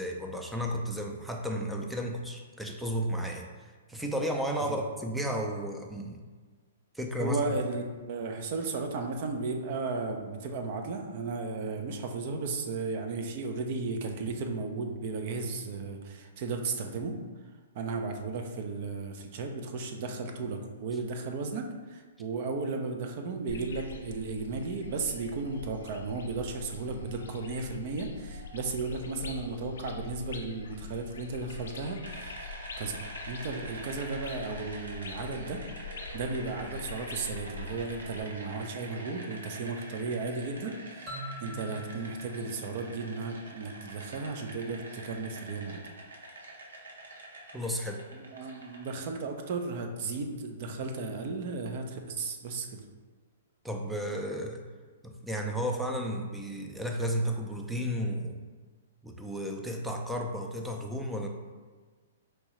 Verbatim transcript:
ازاي برضه، عشان انا كنت زي حتى من قبل كده ما كنتش ما كانتش بتظبط معايا، ففي طريقه معينه اقدر اكتب بيها او فكره هو مثلا. ال- حساب السعرات عامة بيبقى بتبقى معادلة أنا مش حافظها، بس يعني في اوريدي كالكوليتر موجود بيبقى جاهز، تقدر تستخدمه. أنا هبعته لك في ال في الشات، بتخش تدخل طولك وبتدخل وزنك، وأول لما بتدخله بيجيب لك الإجمالي، بس بيكون متوقع إن هو ما بيقدرش يحسبه لك بدقة مية في المية، بس بيقول لك مثلا أنا متوقع بالنسبة للمدخلات اللي أنت دخلتها كذا. انت الكذا ده بقى او العدد ده ده بيبقى عدد سعرات الثبات، اللي هو انت لو ما عملتش اي مجهود وانت في يومك الطبيعي عادي جدا، انت لا هتكون محتاج السعرات دي انها انك تدخلها عشان تقدر تكمل في اليوم عادي. خلاص حلو. دخلت اكتر هتزيد، دخلت اقل هتخس، بس كده. طب آه، يعني هو فعلا بيقالك لازم تاكل بروتين و... وت- وتقطع كارب او تقطع دهون ولا؟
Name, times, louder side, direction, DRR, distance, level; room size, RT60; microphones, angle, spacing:
voice 1, 0.0-6.2 6.9-7.4 47.5-48.0 53.6-54.6 55.0-58.5 59.0-61.3, equal, 5° right, 2 dB, 0.4 m, -33 dB
voice 2, 7.2-17.2 17.7-32.5 32.8-33.0 33.3-45.8 48.1-52.8, right 3 dB, 50° right, 4 dB, 0.6 m, -35 dB
sound 1, 23.5-38.2, left 4 dB, 80° left, 0.6 m, -44 dB
sound 2, 32.0-48.9, right 1 dB, 85° right, 0.8 m, -46 dB
sound 3, 41.1-43.8, equal, 20° right, 1.0 m, -44 dB
4.6 x 2.7 x 3.1 m, 1.4 s
hypercardioid pair, 135°, 0 cm